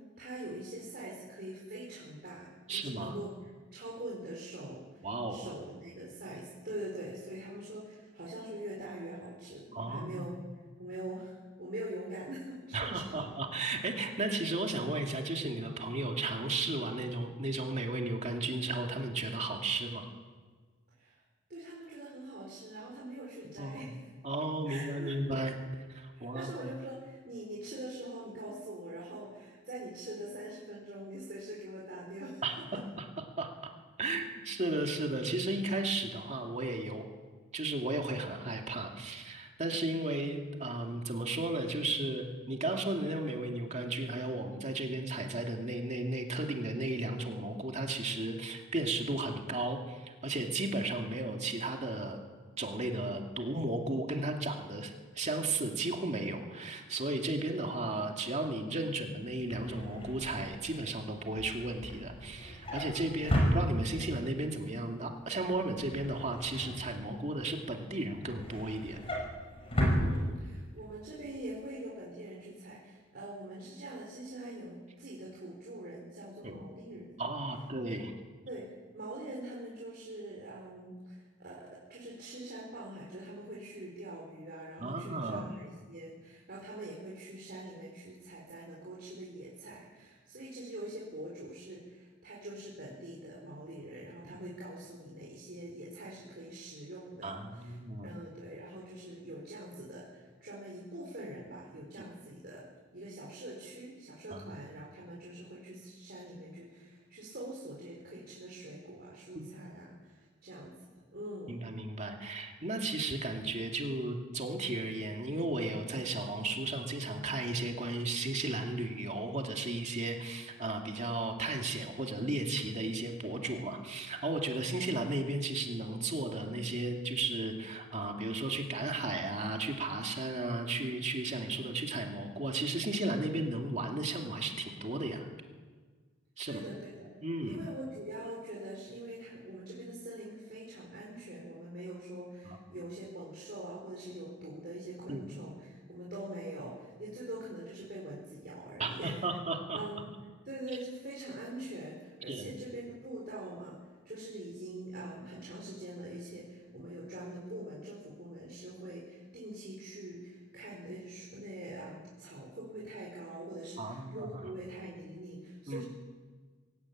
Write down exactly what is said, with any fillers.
它有一些 size 可以非常大，就是超过是吗？超过你的手哇哦，手的那个 size。对对对，所以他们说好像是越大越好吃。我还没有，哦，我没有，我没有勇敢的尝试过。哎，那其实我想问一下，就是你的朋友尝试完那种那种美味牛肝菌之后，他们觉得好吃吗？对，他们觉得很好吃，然后他没有去摘。哦哦，明白明白，但是我就哇说你你吃的时候你告诉我，然后在你吃的三十分钟，你随时给我打电话。是的，是的。其实一开始的话，我也有，就是我也会很害怕，但是因为，嗯，怎么说呢？就是你刚刚说的那个美味牛肝菌，还有我们在这边采摘的那那那特定的那一两种蘑菇，它其实辨识度很高，而且基本上没有其他的种类的毒蘑菇跟它长得相似，几乎没有。所以这边的话，只要你认准的那一两种蘑菇采，基本上都不会出问题的。而且这边我不知道你们新西兰那边怎么样的，像墨尔本这边的话，其实采蘑菇的是本地人更多一点。我们这边也会有本地人去采，呃，我们是这样的，新西兰有自己的土著人，叫做毛利人。哦，对，对，毛利人他们就是嗯呃，就是吃山傍海，就是他们会去钓鱼啊，然后去抓海啊，鲜，然后他们也会去山里面去采摘能够吃的野菜。所以其实有一些博主是他就是本地的毛利人，然后他会告诉你哪一些野菜是可以食用的。啊，嗯，对，然后就是有这样子的专门一部分人吧，有这样子一个一个小社区、小社啊，团，然后他们就是会去山里面去去搜索这些可以吃的水果啊、蔬菜啊，这样子。嗯明白明白。那其实感觉就总体而言，因为我也有在小红书上经常看一些关于新西兰旅游或者是一些呃比较探险或者猎奇的一些博主嘛，而我觉得新西兰那边其实能做的那些就是啊、比如说去赶海啊，去爬山啊，去去像你说的去采蘑菇啊，其实新西兰那边能玩的项目还是挺多的呀，是吗？对的，对的，因为我嗯。主要觉得是因为它我们这边的森林非常安全，我们没有说有一些猛兽啊，或者是有毒的一些昆虫，嗯，我们都没有，你最多可能就是被蚊子咬而已。嗯，对对，是非常安全，而且这是边的步道嘛，就是已经啊、很长时间了，而且我们有专门的部门，政府部门是会定期去看你的树那啊、草会不会太高，或者是路会不啊，会太泥泞，所以嗯。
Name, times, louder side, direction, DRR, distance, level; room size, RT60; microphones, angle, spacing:
voice 1, 0.2-3.4 3.7-10.4 10.8-13.3 21.0-21.2 21.5-24.1 24.7-25.1 26.1-32.4 32.7-32.8 70.0-77.2 77.8-78.0 78.5-97.8 98.0-102.6 102.9-111.6 136.5-137.0 137.4-149.2 149.7-150.1 150.4-153.8 154.0-165.8, right 1 dB, 50° right, -5 dB, 4.7 m, -44 dB
voice 2, 2.7-3.1 5.0-5.5 9.7-10.3 12.7-20.1 23.6-23.9 24.2-26.6 32.4-32.6 33.0-33.1 33.4-33.7 34.0-37.1 37.5-52.2 52.6-69.0 76.4-76.6 77.2-78.1 84.8-85.4 97.2-98.1 104.3-104.4 109.4-109.5 111.5-135.3 136.4-136.6 137.2-137.6 142.4-142.6 145.1-145.3 148.8-149.8 152.3-152.5 163.8-164.5 165.7-165.8, right 2 dB, 35° right, 3 dB, 2.4 m, -35 dB
Drawer open or close, 59.2-64.3 64.6-65.0 65.2-67.4 67.8-70.8 71.2-71.4 71.6-71.7, equal, 30° left, 5.9 m, -34 dB
22.0 x 17.5 x 8.9 m, 1.4 s
head